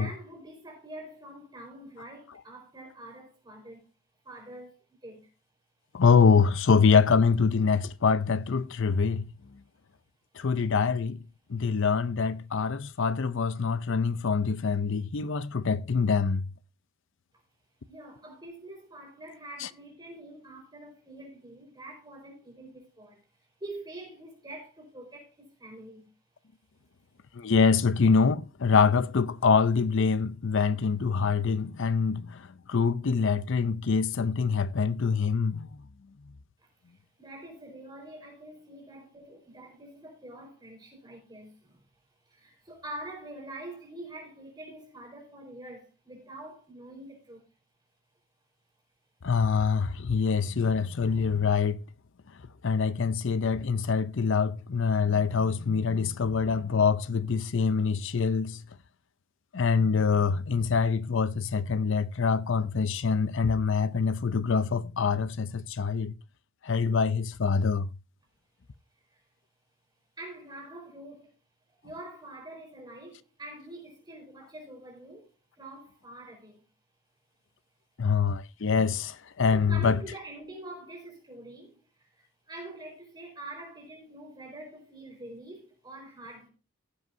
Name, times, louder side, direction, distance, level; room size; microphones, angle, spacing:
voice 1, 0.0-3.9 4.2-5.3 17.9-23.2 23.6-26.1 36.6-36.7 37.2-41.8 42.3-47.4 69.1-69.2 70.2-71.3 71.7-75.3 75.6-76.6 79.5-86.5, right 1 dB, 20° right, 4.3 m, -45 dB
voice 2, 5.9-9.3 10.4-11.2 11.5-16.5 19.6-19.7 27.3-35.8 49.2-51.8 52.6-58.6 59.5-66.1 66.6-67.9 78.0-80.0, left 5 dB, 60° left, 0.5 m, -25 dB
16.5 x 7.8 x 2.6 m
head